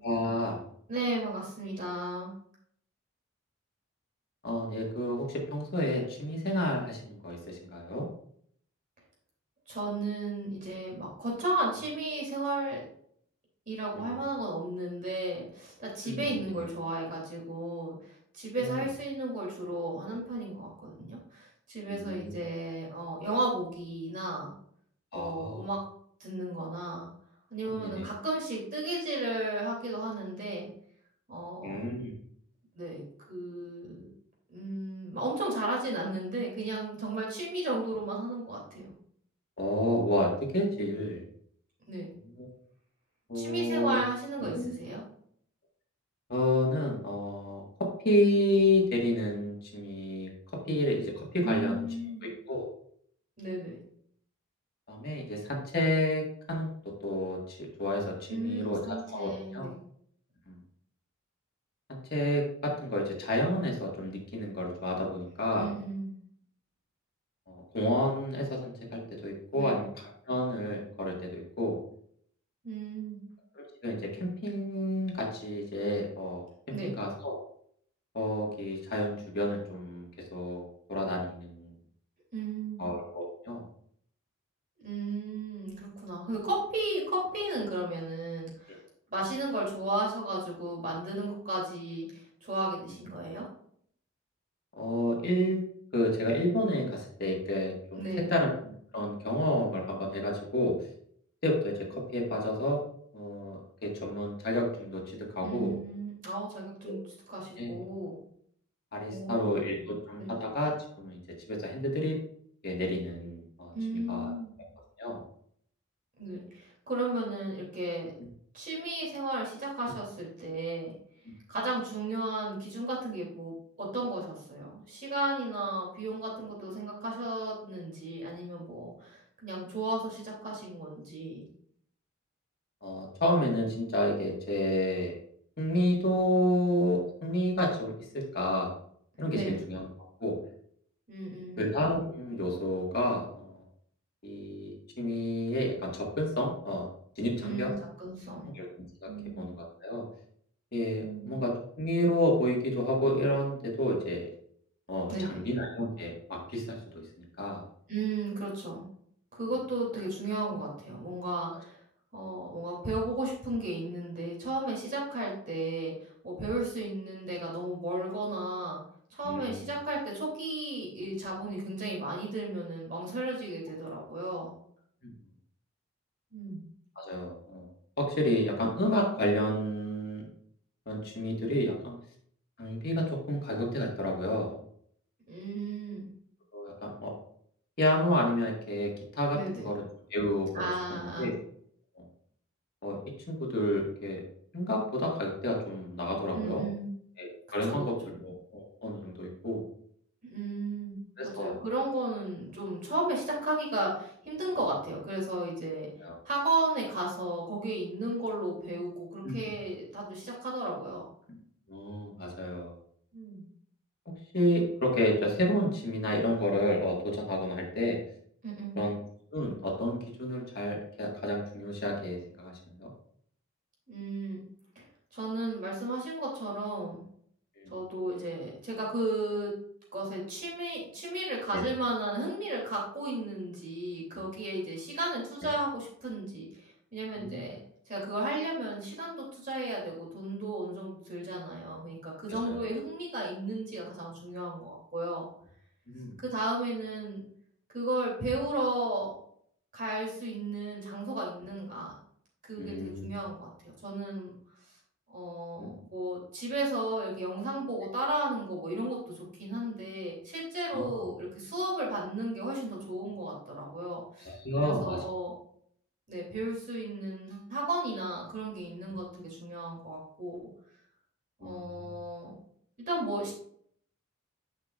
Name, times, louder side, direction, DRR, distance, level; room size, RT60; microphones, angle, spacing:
voice 1, 0.0-0.6 4.4-8.1 13.9-14.0 16.0-16.6 18.6-18.8 21.9-22.3 25.1-25.7 27.6-28.0 31.6-32.1 39.6-41.2 42.4-42.5 43.3-44.0 44.5-44.7 46.3-50.3 50.7-51.8 52.2-52.7 54.9-56.7 57.0-59.7 60.5-60.6 62.1-65.7 67.5-69.9 70.3-71.8 73.5-76.4 76.8-77.4 78.1-81.7 82.8-83.6 88.7-88.8 94.8-95.6 95.9-100.7 101.4-101.7 102.1-102.8 103.1-105.0 105.3-105.7 106.8-107.0 107.6-107.8 108.9-111.2 111.5-112.2 112.6-114.3 115.0-115.2 132.8-135.1 135.6-138.7 139.2-139.8 140.2-140.4 141.6-143.6 144.2-146.9 147.2-147.7 148.5-148.7 149.0-149.1 149.4-150.0 150.7-154.2 154.9-157.0 157.4-157.6 169.2-169.7 175.0-175.1 176.9-177.7 178.0-180.3 180.9-181.9 182.6-184.6 186.5-187.1 187.8-189.4 189.6-189.8 190.1-191.4 191.9-192.0 192.8-193.0 193.3-194.2 194.5-196.6 197.2-197.9 198.2-199.6 201.2-201.6 206.0-206.1 209.2-209.3 211.3-211.4 211.7-212.7 214.3-218.0 218.8-219.0 219.3-222.9 227.6-227.7 231.5-231.6 237.2-237.4 242.5-242.6 245.9-246.2 252.6-253.0 255.6-255.7 260.7-261.1 264.2-265.0 271.4-271.7, left 1 dB, 45° left, -1 dB, 1.7 m, -30 dB
voice 2, 0.9-2.3 9.7-12.8 13.7-24.5 25.1-25.8 26.2-27.1 27.5-30.7 31.3-31.9 32.7-34.1 34.5-38.9 40.8-41.0 41.9-42.1 43.3-45.0 51.4-52.2 53.4-53.8 58.3-59.8 65.6-66.2 69.5-69.8 72.6-73.2 76.7-77.0 82.3-82.8 84.8-88.8 89.1-93.5 98.0-98.4 105.4-107.0 107.3-108.2 109.1-109.4 109.8-110.3 113.7-114.5 116.2-118.1 118.5-120.9 121.5-131.4 139.3-139.6 141.1-141.7 147.4-148.5 149.1-149.4 151.0-151.3 155.1-155.4 157.9-158.9 159.3-161.8 162.1-168.8 169.1-174.5 176.3-176.7 185.3-186.1 189.3-189.8 190.5-191.3 196.3-196.9 197.6-198.2 200.2-205.9 206.2-211.0 213.1-213.5 218.4-218.8 223.9-224.4 225.1-227.1 227.7-229.5 229.9-237.6 237.9-245.3 246.2-247.2 247.7-249.1 249.7-251.9 252.4-254.3 255.1-259.0 259.4-265.3 266.1-270.4 271.4-272.3 272.9-273.3, right 2 dB, 40° right, -3 dB, 2.9 m, -34 dB
10.5 x 5.8 x 2.5 m, 0.62 s
head